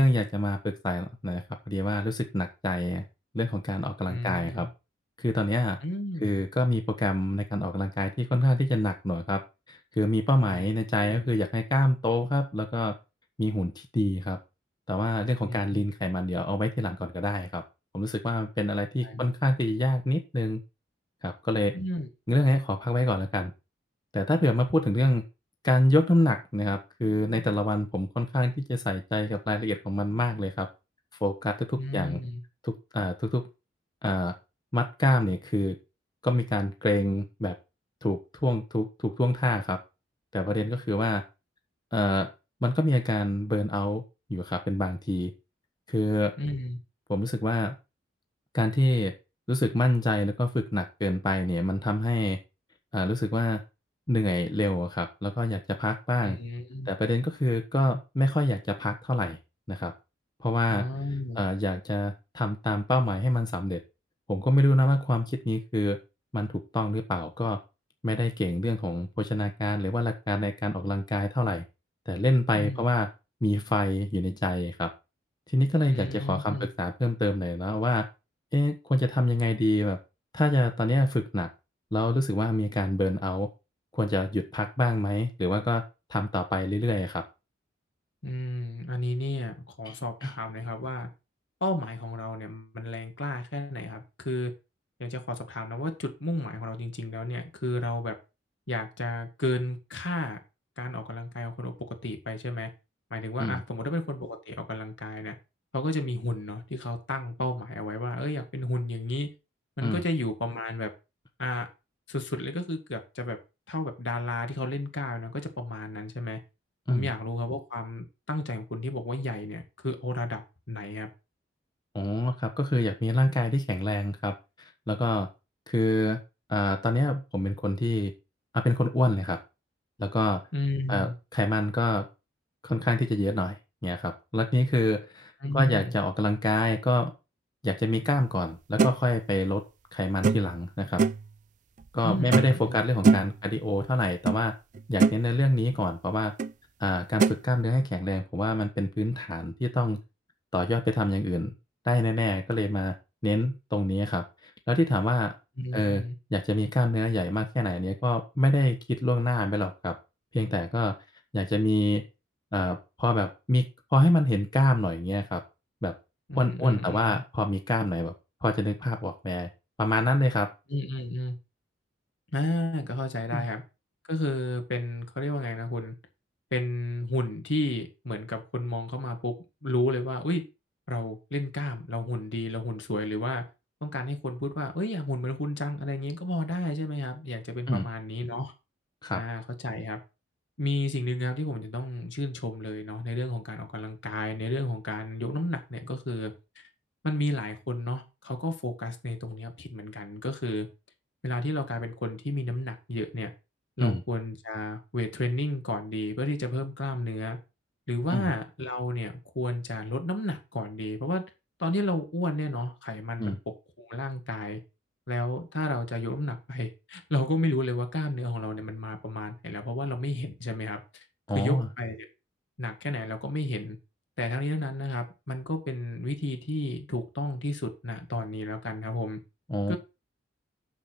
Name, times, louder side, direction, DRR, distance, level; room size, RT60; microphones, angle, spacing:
voice 1, 0.0-3.0 3.3-4.7 5.2-5.8 6.2-9.4 9.7-12.9 13.4-14.4 14.9-17.6 17.9-20.6 21.2-21.8 22.3-23.5 24.1-25.2 25.6-30.7 31.2-32.2 32.6-33.4 34.0-34.3 34.7-35.8 36.2-37.5 38.0-39.8 40.3-41.2 41.9-42.3 42.6-44.0 44.3-45.3 45.9-46.4 47.1-47.7 48.5-49.1 49.5-52.4 52.9-53.6 54.1-56.4 56.9-59.4 59.7-59.9 60.4-60.9 61.3-63.8 64.3-66.0 66.3-67.6 68.0-71.6 72.1-73.1 73.4-74.9 75.5-78.1 78.5-80.0 80.3-81.5 81.9-83.5 83.9-85.8 86.1-87.2 89.9-90.0 90.2-90.3 103.4-103.6 109.8-110.0 116.9-117.1 121.9-124.3 124.9-125.3 125.7-126.2 126.5-128.1 128.5-129.4 130.0-130.4 130.9-132.1 132.6-137.1 137.6-139.7 139.9-141.0 141.9-144.5 144.9-146.3 146.8-150.0 150.5-151.5 151.8-152.9 153.2-155.3 155.7-156.0 156.3-160.0 160.3-161.0 161.3-162.1 162.5-165.4 165.8-166.0 166.3-168.1 168.4-169.5 169.8-170.5 173.3-173.4 187.7-187.9 189.0-189.2 203.8-204.0 208.1-208.3 213.2-213.4 221.3-221.7 229.5-229.8, left 1 dB, 25° left, 6 dB, 1.1 m, -26 dB
voice 2, 4.1-4.7 5.8-6.4 10.5-10.7 11.0-11.3 15.4-15.8 19.0-19.2 21.7-22.1 31.8-32.4 46.4-46.8 56.2-56.9 60.7-61.4 72.5-72.8 75.9-76.7 88.2-91.1 91.6-94.5 95.0-98.2 98.7-100.4 100.8-102.7 103.1-105.4 105.7-109.3 109.8-110.9 111.4-111.7 112.1-113.4 113.7-116.4 116.9-121.1 130.5-131.1 135.4-135.9 142.0-142.8 155.6-156.2 166.3-167.2 170.7-171.4 172.3-173.6 174.1-176.0 176.5-179.3 179.6-180.4 180.9-183.4 183.8-188.5 189.1-190.0 190.6-196.6 197.0-200.7 201.2-203.3 203.8-207.4 207.9-211.2 211.6-213.4 213.8-214.6 215.1-220.8 221.3-222.1 222.6-223.8 224.2-229.2 229.7-229.8, left 1 dB, 75° left, 6 dB, 1.9 m, -32 dB
sound 1, 138.8-139.0 140.2-140.6 141.0-141.3 142.3-142.6 143.0-143.4 144.3-144.4 144.7-145.2 146.4-146.5 147.2-147.4, right 4 dB, 45° right, 0.4 m, -22 dB
7.4 x 6.9 x 5.8 m, 0.28 s
head